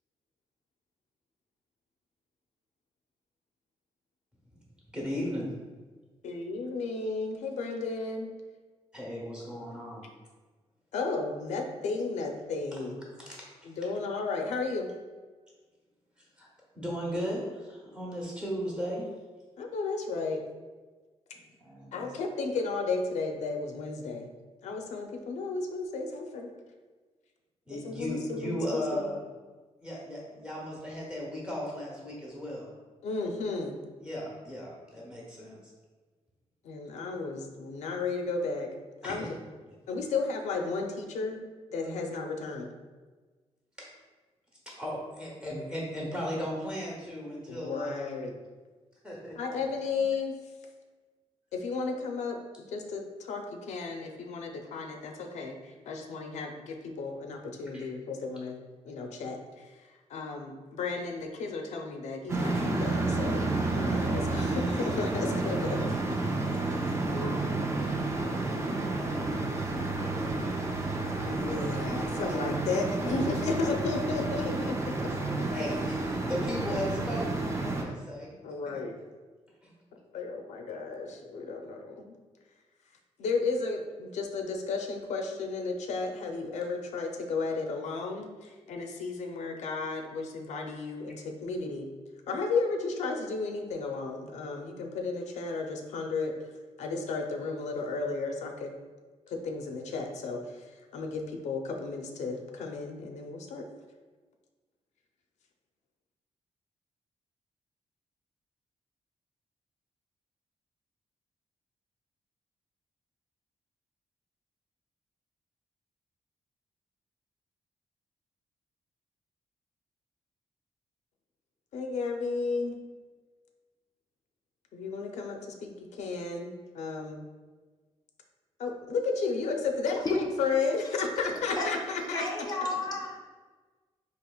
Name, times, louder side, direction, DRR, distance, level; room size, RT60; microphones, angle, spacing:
voice 1, 4.9-5.5 8.9-10.0 13.2-13.5 16.2-16.5 16.7-19.1 21.6-22.1 27.7-29.2 29.8-32.7 34.0-35.6 39.0-39.3 41.8-42.0 43.8-43.9 44.7-48.2 49.0-49.4 49.9-50.0 57.7-57.9 72.2-72.6 73.0-73.4 74.9-78.4 78.6-78.8 79.6-79.7, equal, 5° right, -3 dB, 0.9 m, -36 dB
voice 2, 6.2-8.3 10.9-13.0 13.6-14.9 19.6-20.4 21.9-24.3 24.6-26.5 27.7-29.1 33.0-33.8 36.6-38.7 39.0-39.3 39.9-41.5 41.7-42.7 47.5-48.3 49.4-50.3 51.5-58.6 58.8-59.7 60.1-63.4 63.7-66.8 67.1-67.3 71.3-74.7 75.4-75.5 78.4-79.0 80.1-82.1 83.2-91.9 92.3-96.3 96.8-98.7 99.3-100.6 100.9-103.6 121.7-122.8 124.7-127.2 128.6-132.2, left 4 dB, 90° left, 3 dB, 0.4 m, -33 dB
sound 1, 62.3-77.8, right 2 dB, 25° right, 0.4 m, -30 dB
voice 3, 132.1-133.1, left 2 dB, 35° left, 0 dB, 0.5 m, -32 dB
4.3 x 2.8 x 2.3 m, 1.3 s
wide cardioid pair, 155°, 12 cm